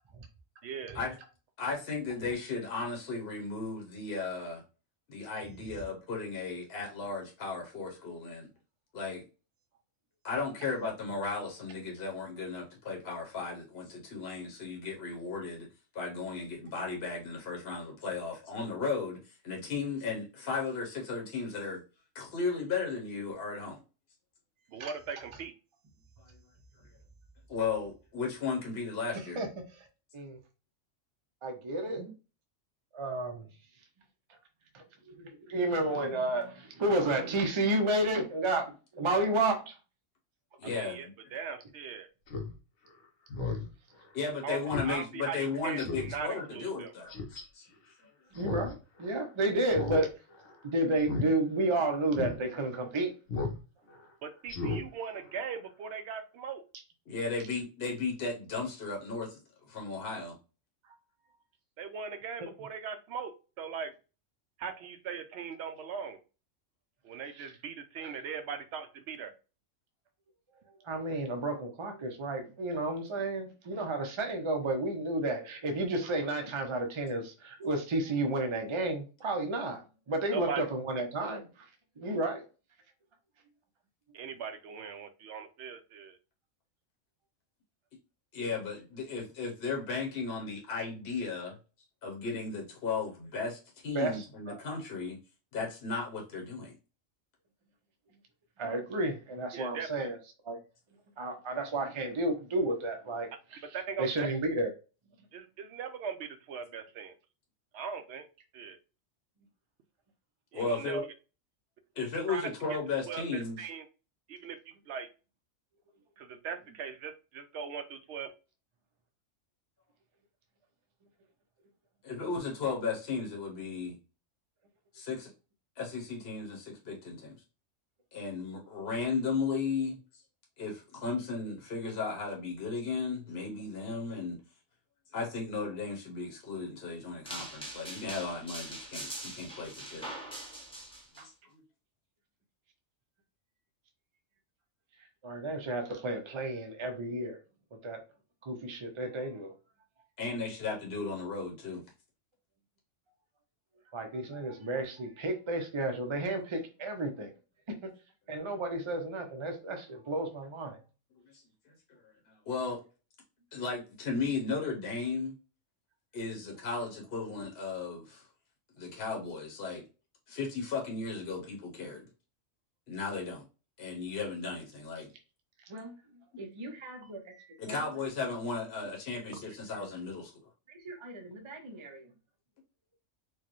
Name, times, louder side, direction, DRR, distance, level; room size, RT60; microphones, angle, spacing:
voice 1, 0.6-1.0 24.7-25.5 40.6-42.1 44.4-46.9 54.2-56.6 61.8-63.9 64.6-66.2 67.0-69.3 80.3-80.6 84.1-86.2 99.5-100.1 103.7-104.3 105.3-107.1 107.7-108.3 108.5-108.8 110.5-111.1 112.3-112.4 113.1-113.2 113.6-113.8 114.3-114.6 114.9-115.1 116.2-118.3, right 6 dB, 65° right, 8 dB, 0.8 m, -39 dB
voice 2, 1.6-4.6 5.1-8.5 8.9-9.2 10.2-15.7 15.9-21.8 22.1-23.8 27.5-29.4 32.0-32.1 40.6-41.0 44.1-47.6 57.1-59.4 59.7-60.4 88.3-91.5 92.0-95.2 95.5-96.8 110.5-111.0 112.0-113.7 122.0-124.0 124.9-125.3 125.8-127.4 128.1-130.0 130.6-134.4 135.1-140.1 141.2-141.3 150.2-151.8 161.3-162.0 162.3-162.8 163.5-165.4 166.1-168.3 168.8-169.8 170.3-172.1 172.9-173.4 173.8-175.1 177.6-180.3, left 4 dB, 55° left, 0 dB, 1.0 m, -35 dB
voice 3, 31.4-32.0 32.9-33.4 34.7-34.8 35.5-39.8 48.3-50.1 50.6-53.1 67.3-67.5 68.0-68.1 70.8-79.8 80.1-81.5 82.0-82.4 93.9-94.6 98.6-100.2 100.4-100.6 101.2-104.7 145.2-147.4 147.8-148.0 148.4-149.5 153.9-157.3 158.3-160.8 175.7-175.9 176.4-177.8 179.1-179.2 180.7-182.1, right 2 dB, 40° right, 4 dB, 0.4 m, -32 dB
Speech synthesizer, 42.3-42.5 42.9-43.0 43.3-43.6 44.0-44.1 44.7-44.9 45.3-45.4 45.8-46.1 47.1-47.4 48.3-48.7 49.0-49.1 49.7-50.0 50.3-50.5 51.0-51.3 51.7-51.8 52.1-52.3 53.3-53.6 53.9-54.0 54.5-54.8 55.2-55.3, left 3 dB, 85° left, 1.3 m, -34 dB
sound 1, 137.3-141.2, right 1 dB, 5° left, 0.7 m, -42 dB
4.6 x 2.1 x 3.0 m, 0.32 s
omnidirectional pair, 1.4 m